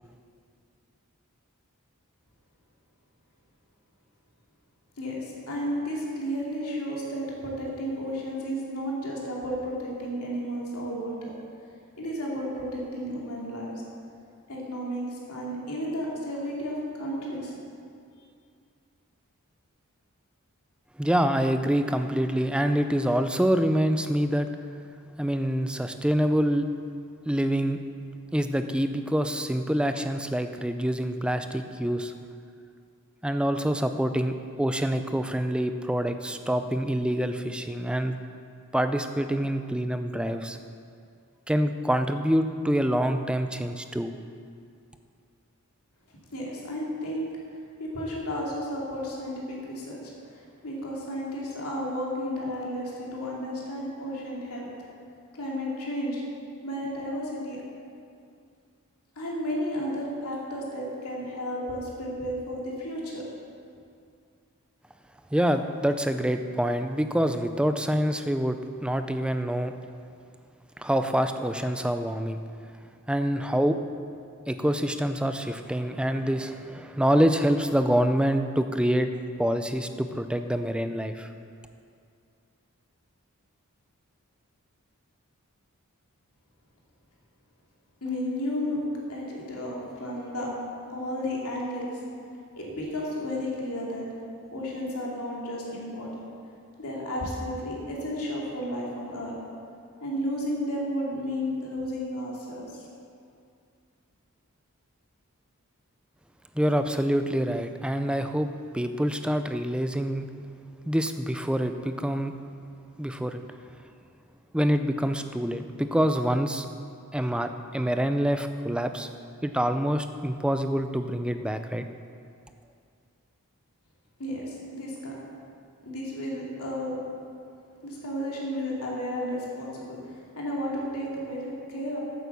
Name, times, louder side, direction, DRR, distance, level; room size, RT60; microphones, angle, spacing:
voice 1, 5.0-11.3 12.0-13.8 14.5-17.5 46.3-47.3 47.8-54.7 55.3-56.2 56.6-57.6 59.2-63.3 88.0-88.8 89.1-90.5 90.9-92.0 92.6-94.1 94.5-96.2 96.8-99.4 100.0-102.9 124.2-125.2 125.8-127.0 127.8-132.0, equal, 80° left, -4 dB, 2.6 m, -33 dB
voice 2, 21.0-24.5 25.2-26.7 27.3-27.8 28.3-32.1 33.2-34.3 34.6-38.2 38.7-40.6 41.5-44.1 65.3-69.7 70.8-72.4 73.1-73.8 74.5-79.1 79.4-81.3 106.6-108.5 108.7-110.3 110.9-112.3 113.0-113.4 114.5-116.7 117.1-119.1 119.4-121.9, equal, 5° right, 8 dB, 0.4 m, -26 dB
9.1 x 8.4 x 6.9 m, 2.4 s
head